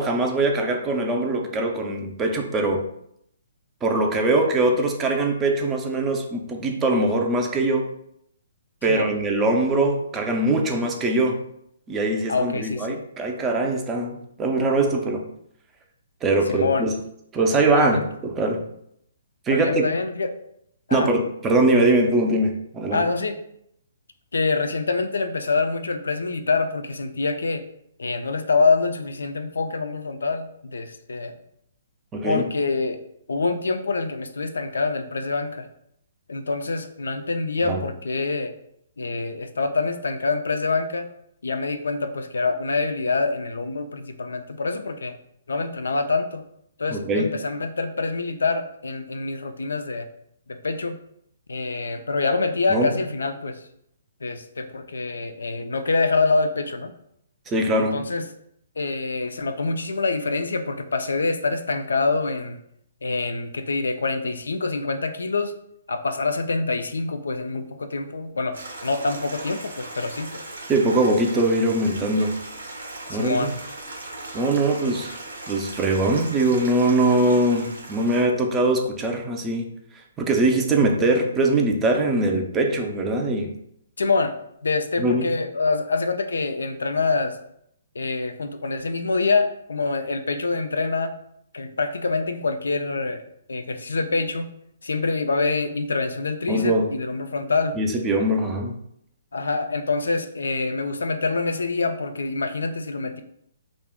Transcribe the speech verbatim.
Jamás voy a cargar con el hombro lo que cargo con el pecho, pero por lo que veo que otros cargan pecho más o menos un poquito, a lo mejor más que yo, pero en el hombro cargan mucho más que yo. Y ahí sí es Ah, ok, donde sí, digo, ay, sí. ay, caray, está, está muy raro esto, pero, pero pues, Simón. pues, pues ahí va, total. Ok, está Fíjate, bien. Fíjate. no, Ajá. per- perdón, dime, dime, tú, dime, Ah, adelante. no sé. Que recientemente le empecé a dar mucho el press militar porque sentía que eh, no le estaba dando el suficiente enfoque al hombro frontal. De este, Ok, porque hubo un tiempo en el que me estuve estancada en el press de banca. Entonces no entendía por ajá, qué eh, estaba tan estancado en press de banca y ya me di cuenta pues que era una debilidad en el hombro principalmente por eso, porque no lo entrenaba tanto. Entonces ok, empecé a meter press militar en, en mis rutinas de, de pecho, eh, pero ya lo metía casi al ¿no? final pues, este, porque eh, no quería dejar de lado el pecho, ¿no? Sí, claro, Entonces, eh, se notó muchísimo la diferencia porque pasé de estar estancado en, en, ¿qué te diré? Cuarenta y cinco, cincuenta kilos a pasar a setenta y cinco, pues en muy poco tiempo. Bueno, no tan poco tiempo, pues, pero sí. sí, poco a poquito ir aumentando. Órale. Simón. No, no, pues, pues fregón, digo, no, no, no me había tocado escuchar así, porque si dijiste meter press militar en el pecho, ¿verdad? Y, Simón, de este, bueno, porque haz haz de cuenta que entrenas eh, junto con ese mismo día, como el pecho de entrena, que prácticamente en cualquier eh, ejercicio de pecho, siempre va a haber intervención del tríceps y hombro del hombro y frontal. ese pie hombro, ajá. Ajá, entonces eh, me gusta meterlo en ese día porque imagínate si lo metí.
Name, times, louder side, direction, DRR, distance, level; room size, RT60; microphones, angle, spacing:
voice 1, 0.0-2.9 3.8-7.9 8.8-11.4 11.9-15.2 16.2-16.9 17.3-18.6 19.5-19.8 20.9-23.0 32.1-32.5 37.6-37.8 46.9-47.3 52.7-52.9 57.5-57.9 70.7-72.3 73.1-73.5 74.3-75.1 75.5-79.7 80.2-83.6 85.0-85.3 96.5-96.9 97.7-98.8, right 2 dB, 15° right, 2 dB, 0.4 m, -22 dB
voice 2, 12.3-13.0 16.5-16.9 17.7-18.0 19.5-20.3 20.9-21.1 22.9-23.4 24.3-27.6 28.0-31.4 32.2-33.0 33.3-35.7 36.3-38.5 39.0-41.1 41.4-45.2 45.5-46.4 46.8-50.1 50.5-51.0 51.5-53.6 54.2-56.9 57.8-58.2 58.8-62.6 63.0-65.5 65.9-70.4 73.1-73.6 84.0-87.4 88.0-91.1 91.5-93.2 93.5-94.5 94.8-97.8 99.3-103.2, left 3 dB, 85° left, 8 dB, 0.3 m, -25 dB
Stream, 68.5-78.2, right 2 dB, 85° right, 0.7 m, -38 dB
2.4 x 2.1 x 3.5 m, 0.73 s
hypercardioid pair, 145°, 0 cm